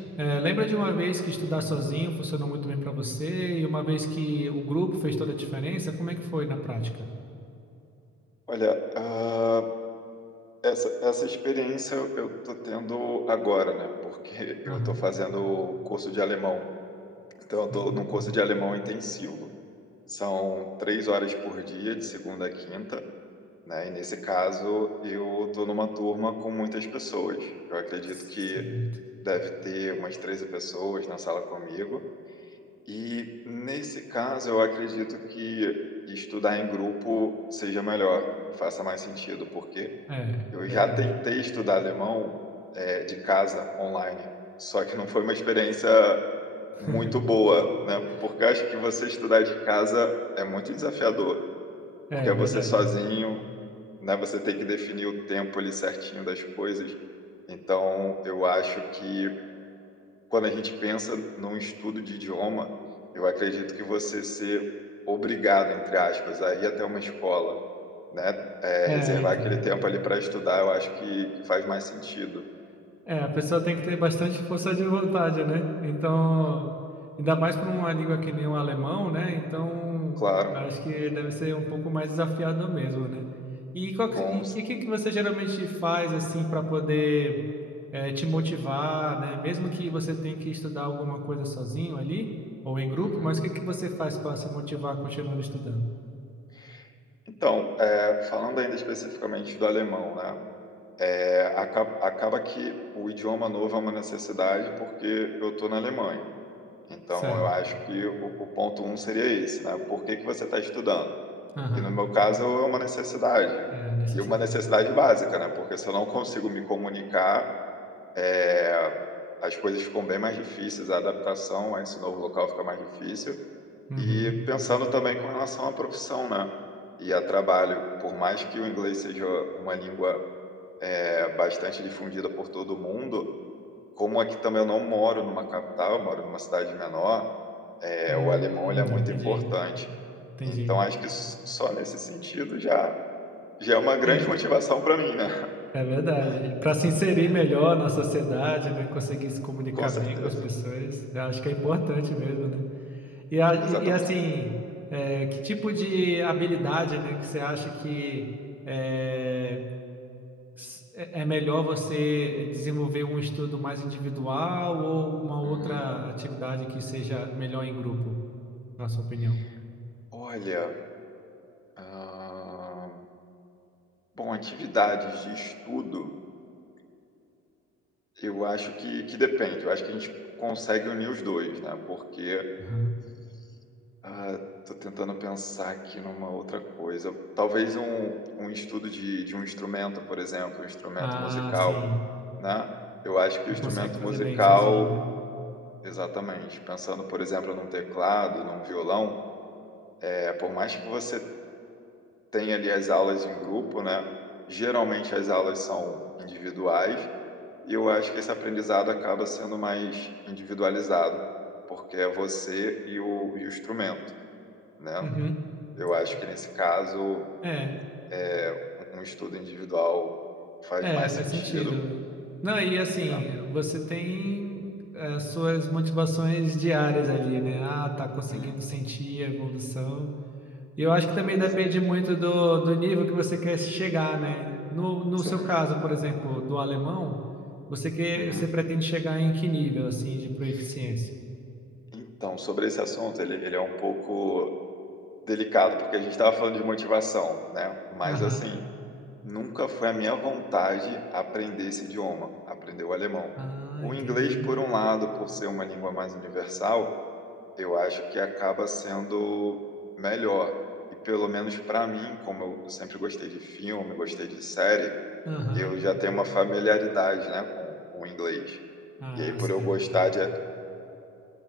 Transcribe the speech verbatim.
É, lembra de uma vez que estudar sozinho funcionou muito bem para você e uma vez que o grupo fez toda a diferença? Como é que foi na prática? Olha, ah, essa essa experiência eu estou tendo agora, né, porque eu estou Aham. fazendo curso de alemão, então eu estou num curso de alemão intensivo. São três horas por dia, de segunda a quinta, né, e nesse caso eu estou numa turma com muitas pessoas. Eu acredito que Certo. deve ter umas treze pessoas na sala comigo, e nesse caso eu acredito que estudar em grupo seja melhor, faça mais sentido, porque É, eu já verdade. tentei estudar alemão, eh, de casa, online, só que não foi uma experiência muito boa, né, porque eu acho que você estudar de casa é muito desafiador, porque É é você verdade. sozinho, né, você tem que definir o tempo ali certinho das coisas. Então eu acho que quando a gente pensa num estudo de idioma, eu acredito que você ser "obrigado", entre aspas, a ir até uma escola, né, eh, É, reservar aquele então. tempo ali para estudar, eu acho que que faz mais sentido. É, a pessoa tem que ter bastante força de vontade, né. Então, ainda mais para uma língua que nem o alemão, né, então Claro. acho que deve ser um pouco mais desafiador mesmo, né. E qual que Com e ce que que você geralmente faz, assim, para poder, eh, te motivar, né, mesmo que você tenha que estudar alguma coisa sozinho ali, ou em grupo, mas o que Uhum. que você faz para se motivar continuando estudando? Então, eh, falando ainda especificamente do alemão, né, eh, acaba acaba que o idioma novo é uma necessidade, porque eu estou na Alemanha. Então eu Certo. acho que o o ponto um seria esse, né, por que que você está estudando? E no Aham. meu caso é uma necessidade, É, e uma necessidade. necessidade básica, né, porque se eu não consigo me comunicar, eh, as coisas ficam bem mais difíceis, a adaptação a esse novo local fica mais difícil. E Uhum. pensando também com relação à profissão, né, e a trabalho, por mais que o inglês seja uma língua, eh, bastante difundida por todo mundo, como aqui também eu não moro numa capital, eu moro numa cidade menor, eh, o alemão ele é Hum, muito entendi. importante. Então Entendi. acho que s só nesse sentido já já é uma grande É. motivação para mim, né. É verdade. Para se inserir melhor na sociedade, né, conseguir se Com comunicar bem com as certeza. pessoas, eu acho que é importante mesmo, né. E a e e Exatamente. assim, eh, que tipo de habilidade, né, que você acha que, eh, s é é melhor você desenvolver um estudo mais individual ou uma Uhum. outra atividade que seja melhor em grupo, na sua opinião? Olha, hã, bom, atividades de estudo eu acho que que depende, eu acho que a gente consegue unir os dois, né, porque Aham. ah, estou tentando pensar aqui numa outra coisa, talvez um um estudo de de um instrumento, por exemplo, um instrumento Ah, sim. musical, né, eu acho que o Não consegue instrumento fazer bem sozinho, né. musical exatamente, pensando, por exemplo, num teclado, num violão, eh, por mais que você tenha ali as aulas em grupo, né, geralmente as aulas são individuais, e eu acho que esse aprendizado acaba sendo mais individualizado, porque é você e o e o instrumento, né. Uhum. Eu acho que nesse caso, É. eh, um um estudo individual faz É, mais faz sentido. sentido. Não, e É. assim, você tem as suas motivações diárias ali, né, ah, tá conseguindo Uhum. sentir a evolução. E eu acho que também depende Exato. muito do do nível que você quer chegar, né. No no seu Sim. caso, por exemplo, do alemão, você quer você Uhum. pretende chegar em que nível, assim, de proeficiência? Então, sobre esse assunto, ele ele é um pouco delicado, porque a gente estava falando de motivação, né, mas Aham. assim, nunca foi a minha vontade aprender esse idioma, aprender o alemão. Ah, O inglês, por um entendi. lado, por ser uma língua mais universal, eu acho que acaba sendo melhor, e pelo menos para mim, como eu sempre gostei de filme, gostei de série, eu Aham. já tenho uma familiaridade, né, com com o inglês. E aí Ah, por eu gostar certo. de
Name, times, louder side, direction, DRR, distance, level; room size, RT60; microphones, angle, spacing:
voice 1, 0.2-7.1 14.7-15.0 17.7-18.2 28.6-28.8 40.1-41.0 46.7-47.2 52.1-52.7 68.9-69.5 73.1-76.7 77.2-80.2 80.5-83.2 83.7-87.4 87.9-92.2 92.6-95.8 107.2-107.4 111.5-111.9 113.7-114.5 123.9-124.3 138.1-139.4 140.4-140.7 144.1-144.3 145.7-152.6 153.3-154.5 154.9-158.2 158.6-159.6 160.6-168.1 168.8-169.4 182.7-182.9 191.0-191.9 193.6-195.0 215.0-215.3 217.4-217.7 220.8-222.0 222.4-224.6 224.9-230.1 230.8-237.2 237.7-241.1 248.0-248.4 253.4-254.5 265.3-265.7 269.0-269.7, equal, 5° right, 2 dB, 1.7 m, -28 dB
voice 2, 8.5-9.7 10.6-16.6 17.5-19.5 20.1-23.0 23.7-28.6 29.2-32.0 32.9-35.8 36.1-38.2 38.6-39.9 40.5-42.3 42.7-44.3 44.6-46.2 46.8-51.4 52.1-53.4 54.0-56.9 57.5-59.3 60.3-62.7 63.1-64.6 65.1-67.5 68.1-68.4 68.6-72.4 80.2-80.6 84.2-84.5 93.0-93.3 96.5-96.9 97.3-100.4 101.0-106.2 106.9-111.1 111.7-113.7 114.1-117.4 118.1-118.9 119.4-123.4 124.0-126.5 127.0-130.2 130.8-133.3 134.0-137.2 137.8-139.9 140.4-143.0 143.6-145.5 146.2-146.3 149.7-150.5 153.7-154.0 165.4-165.8 169.2-169.5 170.1-170.7 171.8-173.0 174.2-176.1 178.2-180.1 180.4-182.5 184.0-184.4 184.7-191.8 192.4-192.7 193.0-194.9 195.8-199.1 200.0-201.2 202.3-204.0 204.5-207.1 207.6-211.2 211.7-214.0 214.8-215.1 215.8-217.3 218.1-218.6 218.9-220.1 220.6-221.7 223.1-223.2 228.3-228.5 231.4-231.5 235.2-235.5 238.1-238.4 240.5-240.6 241.9-244.5 245.3-248.6 249.2-253.3 253.8-256.9 257.6-259.6 260.0-260.5 261.0-264.9 265.5-268.6 269.2-270.4, left 2 dB, 15° left, 5 dB, 1.2 m, -28 dB
20.0 x 7.5 x 9.3 m, 2.8 s
cardioid pair, 90°, 30 cm